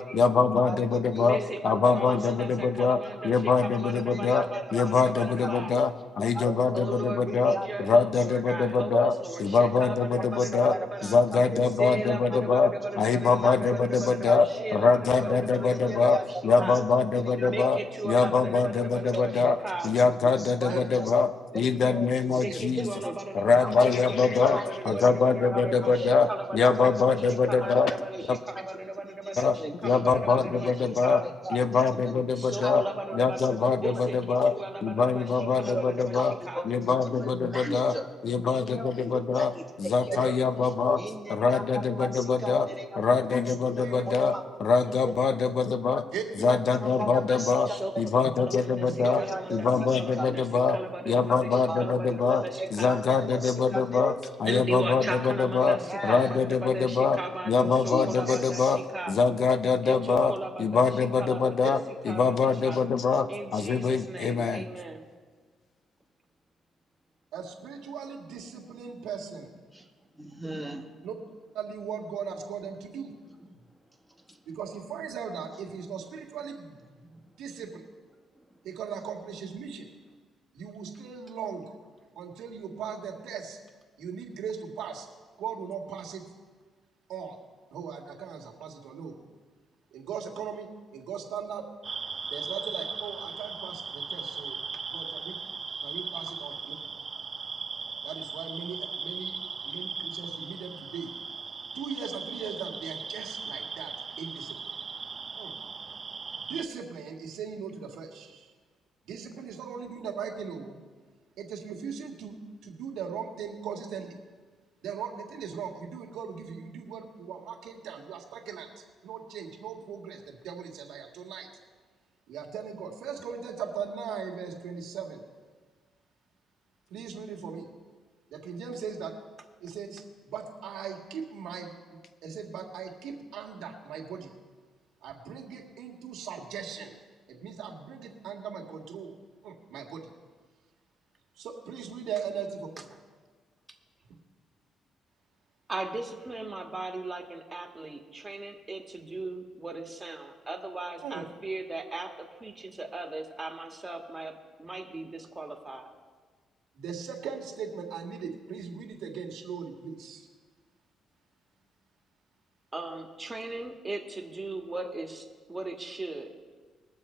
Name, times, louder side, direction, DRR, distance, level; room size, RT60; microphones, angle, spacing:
voice 1, 0.1-1.4 1.6-3.0 3.2-4.4 4.7-5.9 6.2-9.1 9.4-10.7 11.1-16.2 16.4-17.8 18.1-19.6 19.8-21.3 21.5-22.8 23.3-24.6 24.8-26.3 26.5-27.9 28.3-28.4 29.4-29.5 29.8-31.2 31.5-32.8 33.2-34.5 34.8-36.3 36.7-37.9 38.2-39.5 39.8-41.0 41.3-42.7 43.0-44.3 44.6-46.0 46.4-47.7 48.0-49.2 49.5-50.8 51.1-52.4 52.7-54.1 54.4-55.8 56.0-57.2 57.5-58.8 59.1-60.3 60.6-61.8 62.1-64.6, left 5 dB, 60° left, 11 dB, 0.7 m, -24 dB
voice 2, 0.6-2.2 2.5-3.0 3.8-4.9 5.2-5.6 6.3-7.8 8.1-11.7 12.3-12.4 12.8-14.7 15.2-16.7 16.9-17.7 18.2-18.6 19.1-19.3 20.2-21.1 21.5-23.2 23.4-23.9 24.5-24.7 25.4-26.3 26.8-28.7 29.1-32.2 32.5-32.8 33.1-34.1 34.5-34.6 35.3-35.8 36.1-38.1 38.7-40.3 40.6-44.4 45.0-45.1 46.8-47.8 48.8-50.4 51.7-54.2 55.6-56.3 57.6-58.7 69.7-69.9 70.1-71.0 73.5-73.6 74.1-74.4 77.0-77.3 78.3-78.4, right 1 dB, ahead, 1 dB, 1.6 m, -38 dB
voice 3, 1.2-5.7 6.7-11.2 11.8-16.8 17.4-19.9 22.3-31.2 32.3-36.6 47.6-47.9 48.2-49.7 50.0-53.0 54.5-59.2 59.8-61.7 62.1-62.8 63.3-65.1 145.7-155.9 162.7-166.3, right 2 dB, 20° right, 3 dB, 1.6 m, -37 dB
voice 4, 46.1-46.5 58.3-58.4 61.6-61.7 67.3-69.5 71.0-71.1 71.5-73.1 74.4-77.0 77.4-77.8 78.6-79.9 80.5-81.6 82.1-83.6 84.0-85.1 85.4-86.2 87.1-87.4 87.7-89.1 89.9-91.6 92.3-94.6 94.9-95.3 95.8-96.7 98.0-99.3 99.6-101.1 101.7-104.7 105.4-105.5 106.5-108.5 109.1-110.8 111.4-112.4 112.6-114.2 114.8-121.5 122.3-125.3 126.9-127.7 128.3-129.1 129.6-134.3 135.0-136.9 137.3-139.2 139.4-140.1 141.4-142.8 151.0-151.2 156.7-160.3, right 7 dB, 80° right, 0 dB, 1.7 m, -38 dB
sound 1, 91.8-106.7, right 5 dB, 40° right, 0.5 m, -38 dB
21.0 x 7.1 x 4.4 m, 1.5 s
cardioid pair, 90°, 0 cm